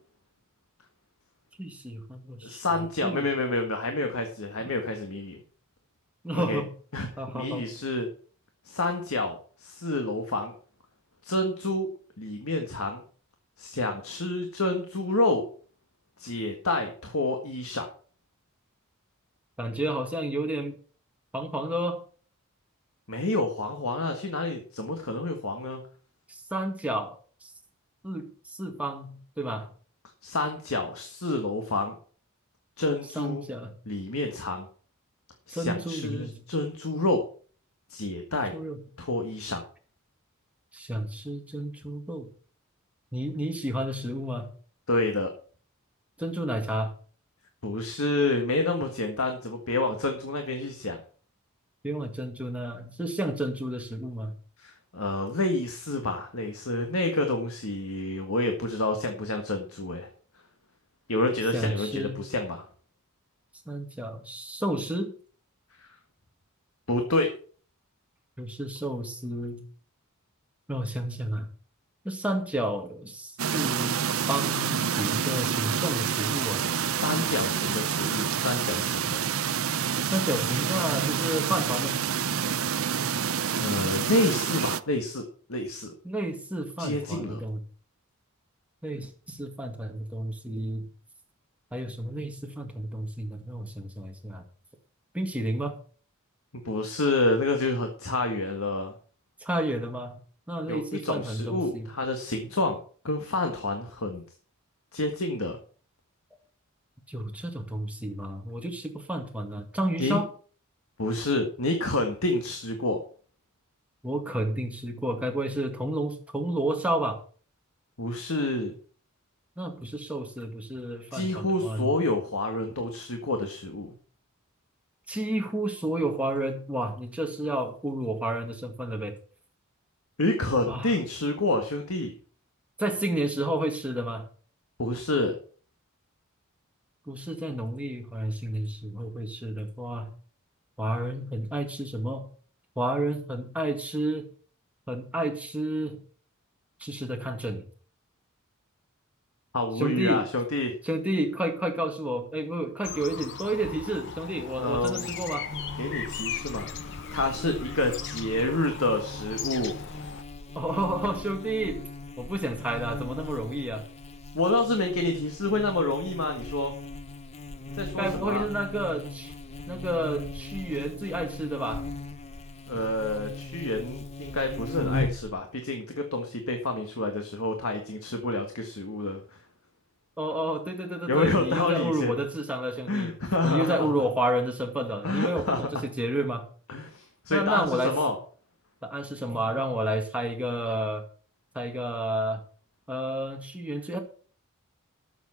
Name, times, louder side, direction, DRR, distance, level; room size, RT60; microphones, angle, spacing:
voice 1, 1.6-2.6 3.0-3.2 6.2-6.7 7.2-7.7 19.6-20.8 21.3-22.0 26.3-27.5 28.0-29.7 33.2-33.7 35.5-36.4 38.5-38.8 40.7-42.3 43.1-44.5 46.2-46.9 51.8-54.3 61.5-62.2 63.7-65.1 68.4-69.7 70.7-71.5 72.0-74.0 74.3-76.6 80.1-82.0 86.0-87.6 88.8-90.9 91.7-94.4 95.1-95.8 99.4-100.2 100.5-101.9 107.1-110.3 114.0-117.2 119.6-121.9 125.1-129.2 130.7-130.9 132.8-134.3 137.1-140.1 140.8-142.3 142.8-144.3 144.9-146.0 146.8-147.7 149.8-150.3 150.8-155.5 160.6-161.9 162.2-163.8 168.0-169.3 169.7-171.9 180.2-183.1 183.4-186.5 187.3-188.0 188.8-191.1 191.5-192.4 192.9-194.0, right 1 dB, 5° right, 3 dB, 2.0 m, -31 dB
voice 2, 2.4-5.4 6.4-6.6 6.9-7.1 7.3-8.1 8.7-10.5 11.2-11.9 12.2-13.0 13.6-15.4 16.2-17.9 23.1-25.8 30.2-31.9 32.8-33.4 33.9-34.7 35.5-37.2 37.9-38.6 39.0-39.7 44.9-45.3 47.6-51.0 54.6-60.1 61.1-62.7 65.8-65.9 66.9-67.3 77.0-79.2 83.6-85.2 85.5-85.9 86.8-87.4 96.7-98.9 100.7-102.8 103.0-104.2 104.9-105.6 110.0-110.2 111.0-113.0 118.0-118.7 121.1-124.0 130.2-132.1 134.8-135.3 149.5-150.8 154.6-155.1 155.8-156.7 157.1-159.8 164.3-166.7 167.7-168.5 172.7-179.2 181.1-182.1 182.9-183.9 185.0-185.7 186.7-188.2, left 2 dB, 75° left, 5 dB, 1.7 m, -28 dB
sound 1, 73.4-84.8, right 7 dB, 70° right, 0.7 m, -28 dB
sound 2, 152.8-160.2, left 7 dB, 55° left, 0.9 m, -38 dB
Buzz, 155.5-175.3, left 3 dB, 30° left, 0.6 m, -38 dB
12.5 x 7.3 x 5.8 m, 0.42 s
head